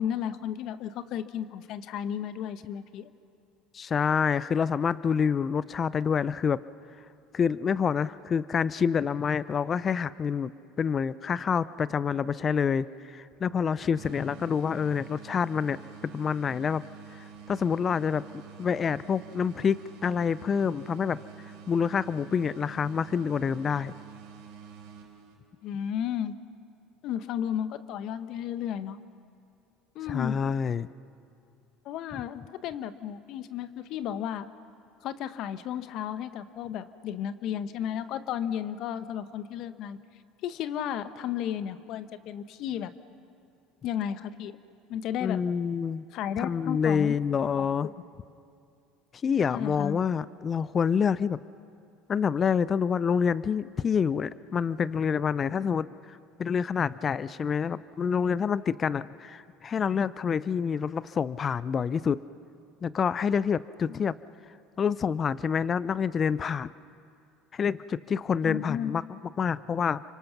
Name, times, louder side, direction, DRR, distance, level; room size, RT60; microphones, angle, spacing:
voice 1, 0.0-3.1 25.6-26.3 27.0-29.0 29.9-30.4 31.8-34.5 35.0-40.0 40.4-42.9 43.8-44.5 44.9-45.4 46.1-47.2 47.6-47.9 49.4-50.0 63.9-64.1 68.4-69.0, left 9 dB, 60° left, 12 dB, 1.0 m, -33 dB
voice 2, 3.7-6.6 7.3-10.5 10.8-16.8 17.1-18.2 18.6-21.2 21.7-23.9 30.1-30.9 45.2-46.0 46.4-47.9 49.2-51.4 52.1-62.2 62.8-64.1 64.8-66.7 67.5-70.0, left 6 dB, 35° left, 18 dB, 0.5 m, -27 dB
sound 1, 13.9-25.7, right 7 dB, 80° right, 3.4 m, -47 dB
30.0 x 24.5 x 5.9 m, 2.4 s
hypercardioid pair, 80°, 0 cm